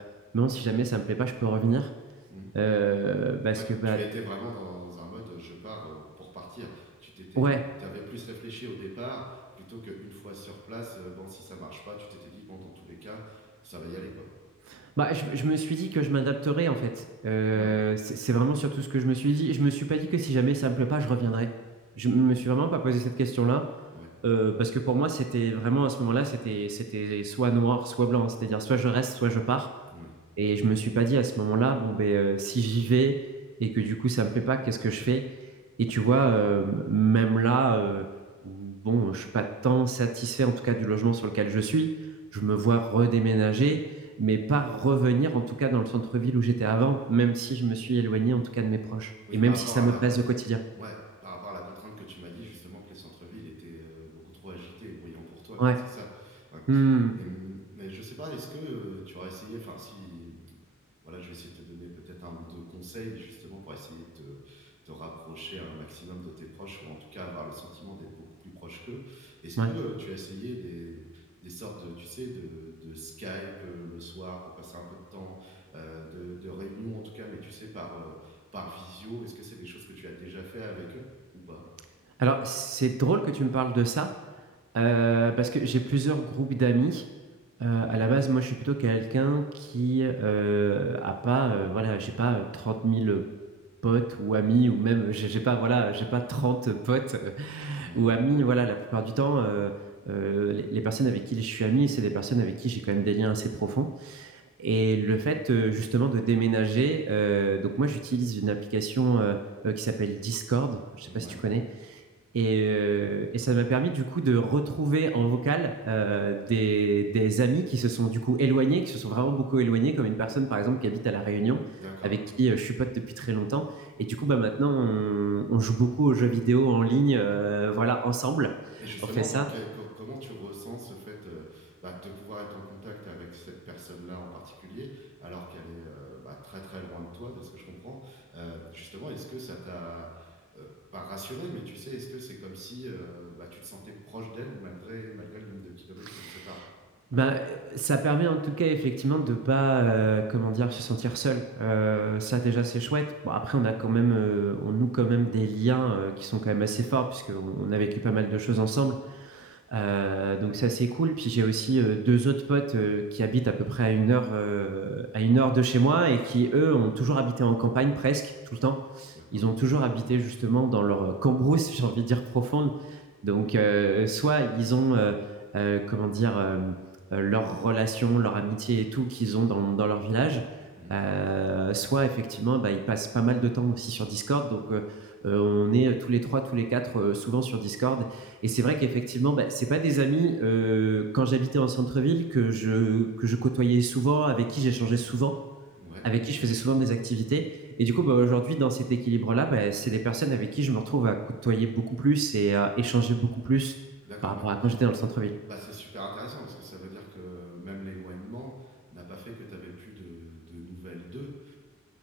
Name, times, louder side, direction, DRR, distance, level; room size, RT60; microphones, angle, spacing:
voice 1, 0.3-1.9 2.5-4.0 7.4-7.6 14.7-21.5 22.0-23.6 24.2-29.7 30.4-33.1 33.6-35.2 35.8-38.0 38.4-41.9 42.3-43.8 44.2-50.6 55.6-55.8 56.7-57.1 69.6-69.7 82.2-84.1 84.7-87.0 87.6-93.2 93.8-99.7 100.1-109.4 109.6-112.0 112.3-121.6 122.0-122.9 123.2-128.8 129.3-129.5 146.1-146.5 147.1-168.2 168.6-175.2 175.5-176.7 177.1-180.4 180.9-195.3 196.0-197.4 197.8-201.2 201.4-203.7 204.2-205.3, right 4 dB, 90° right, 7 dB, 0.5 m, -25 dB
voice 2, 3.6-14.3 17.5-17.7 23.9-24.1 29.9-30.1 33.8-33.9 49.3-50.2 50.7-50.9 51.2-56.8 57.2-60.6 61.0-81.1 81.3-81.6 87.8-88.0 97.7-98.0 111.0-111.4 121.8-122.2 128.8-146.6 169.2-169.4 180.8-180.9 195.8-196.1 204.1-204.8 205.5-211.6, right 1 dB, 35° right, -1 dB, 1.9 m, -42 dB
11.5 x 10.5 x 3.1 m, 1.4 s
head